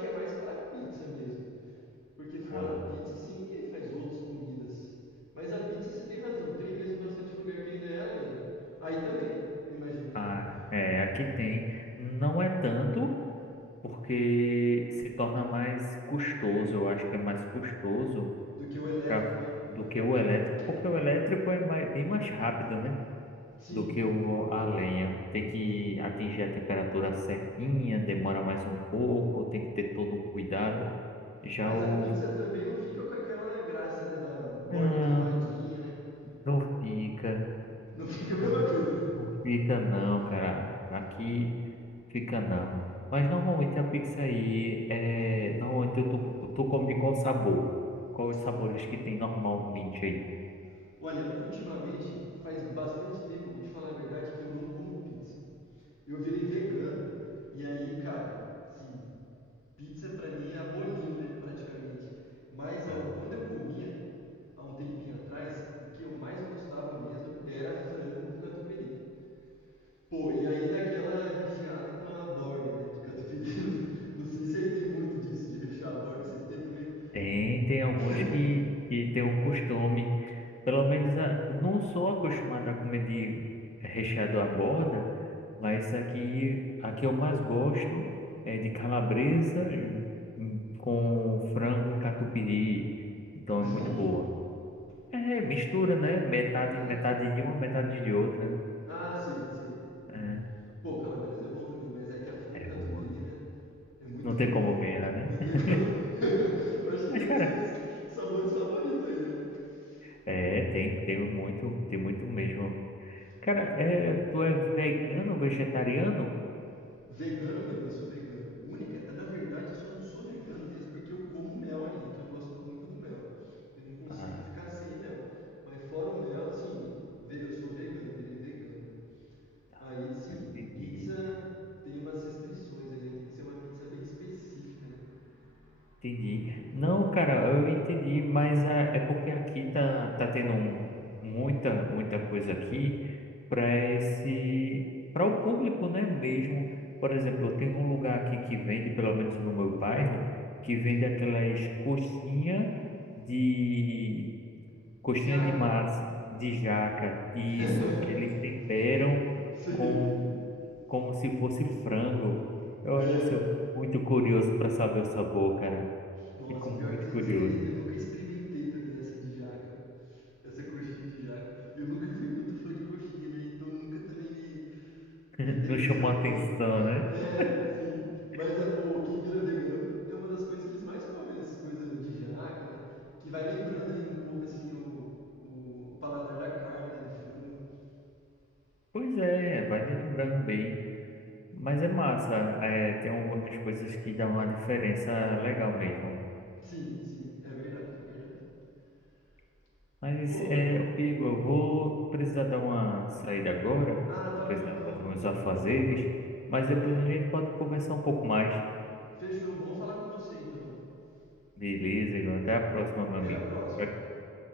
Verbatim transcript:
é mais pra pizza mesmo. Porque fala Ah, pizza assim, ninguém faz outras comidas. Mas a pizza você tem razão, tem mesmo bastante lugar que ainda é ela mesmo. Aí também, eu imagino. ah, é, aqui tem. Não é tanto, porque se torna mais custoso. Eu acho que é mais custoso Do que o pra, elétrico, né? do que o elétrico, porque o elétrico é mai- bem mais rápido, né? Do Sim. que o, a lenha. Tem que atingir a temperatura certinha, demora mais um pouco, tem que ter todo um cuidado. Já Mas a o. pizza também não fica com aquela graça, né? Da borda Não, queimadinha, né? não fica. Não fica a mesma Não, coisa, né? não fica não, cara. Aqui fica não. Mas normalmente a pizza aí é. Normalmente tu, tu come de qual sabor? Quais os sabores que tem normalmente aí? Olha, ultimamente faz bastante tempo, vou te falar a verdade, que eu não como pizza. Eu virei vegano e aí, cara, sim, pizza pra mim é abolir, né, praticamente. Mas ó, Ah, quando eu comia há um tempinho atrás, o que eu mais gostava mesmo era frango com catupiry. Pô, e ainda aquela recheada com a borda, né, de catupiry. Não sei se aí tem muito disso de rechear a borda, vocês têm também? tem, tem alguns que, que tem o costume. Pelo menos a- não sou acostumado a comer de recheado à borda, mas aqui, a que eu mais gosto é de calabresa hum, com frango e catupiry. Então é muito Junto? boa. É, mistura, né? Metade, metade de uma, metade de outra. Ah, sei, sei. É, Pô, calabresa é bom também, mas é que a frango é boa. catupiry, né? É Não muito tem bom. como ganhar, né? Não tem como. Eu acho que Mas, é um dos cara, meus sabores favoritos aí, né? é, tem, tem muito, tem muito mesmo. Cara, é, tu é vegano, vegetariano? Vegano mesmo, eu sou vegano. Única, na verdade, eu só não sou vegano mesmo porque eu como mel ainda, então eu gosto muito do mel. Eu não consigo Ah, ficar sem mel. Mas fora o mel, assim, ve- eu sou vegano, virei vegano. Aí sim, entendi. pizza tem umas restrições aí, né? Tem que ser uma pizza bem específica, né? Entendi. Não, cara, eu entendi, mas é, é porque aqui tá, tá tendo um- muita, muita coisa aqui para esse, para o público, né, mesmo. Por exemplo, eu tenho um lugar aqui que vende, pelo menos no meu bairro, que vende aquelas coxinha de coxinha de Jaca? massa, de jaca, isso, que eles temperam Sei. com como se fosse frango. Eu olho assim, eu fico muito curioso para saber o sabor, cara. Fico Nossa, pior que muito eu nunca, curioso. eu nunca experimentei também essa de jaca. Essa coxinha de jaca. Eu nunca fui muito fã de coxinha, né? Então nunca também me, me Não chamou interessei por. atenção, né? É, sim. Mas a- o quem vira vegano é uma das coisas que eles mais comem, né? Essas coisas de jaca, né? Que vai lembrando ainda um pouco assim o, o, o paladar da carne, né? Do frango. Pois é, vai me lembrando bem. Mas é massa. É, tem algumas coisas que dão uma diferença legal mesmo. Sim, sim, é verdade, é verdade. Mas, Pô, é, Igor, eu vou precisar dar uma saída agora. ah, Vou tá bom precisar então. fazer uns afazeres. Mas depois a gente pode conversar um pouco mais. Fechou, bom falar com você então. Beleza, Igor. Até a próxima, meu Até a amigo. Tchau, próxima.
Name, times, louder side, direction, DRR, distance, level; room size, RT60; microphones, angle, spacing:
voice 1, 0.0-1.4 2.2-4.9 5.3-8.4 8.8-9.4 9.7-10.2 18.5-19.5 23.6-23.9 31.6-36.0 37.9-39.2 51.0-55.4 56.1-57.1 57.3-58.4 58.8-59.0 59.8-62.1 62.5-64.0 64.6-68.9 70.1-77.1 78.0-78.5 93.6-94.1 96.7-97.1 98.8-99.8 100.8-103.4 104.0-104.8 105.2-107.6 108.1-109.6 109.9-110.0 117.1-123.3 123.8-125.4 125.6-129.0 129.8-131.4 131.8-136.8 141.2-141.3 155.1-155.6 157.5-158.3 158.7-158.8 159.6-160.1 162.9-163.4 166.2-169.8 170.4-174.8 175.4-176.4 177.1-182.8 183.2-185.1 185.4-187.6 196.6-198.4 200.3-200.6 204.1-205.0 206.7-207.0 209.2-210.7 213.2-213.9, equal, 65° left, -6 dB, 2.4 m, -36 dB
voice 2, 10.1-13.1 13.8-18.3 19.1-19.2 19.8-22.9 23.7-30.9 31.4-32.1 34.7-35.2 36.4-37.4 39.4-41.5 42.1-42.8 43.1-47.6 48.1-50.2 62.9-63.0 77.1-78.6 78.9-83.4 83.8-85.0 85.6-88.0 88.4-90.1 90.4-92.9 93.5-94.2 95.1-98.6 100.1-100.4 102.5-103.1 104.2-105.3 105.7-105.8 107.1-107.5 110.0-112.8 113.0-116.3 124.1-124.5 129.7-129.9 130.3-131.1 136.0-140.8 141.2-143.2 143.5-144.9 145.1-146.6 147.0-148.2 148.5-150.2 150.6-152.7 153.2-154.3 155.0-155.9 156.3-157.9 158.2-159.2 159.8-160.5 160.9-162.4 162.8-163.4 163.7-165.9 166.6-167.7 175.4-177.0 177.4-177.5 188.9-190.8 191.5-196.1 200.0-204.0 204.5-206.1 206.5-208.6 211.6-213.4 213.8-213.9, left 1 dB, 35° left, 3 dB, 0.9 m, -30 dB
8.5 x 5.6 x 7.5 m, 2.6 s
head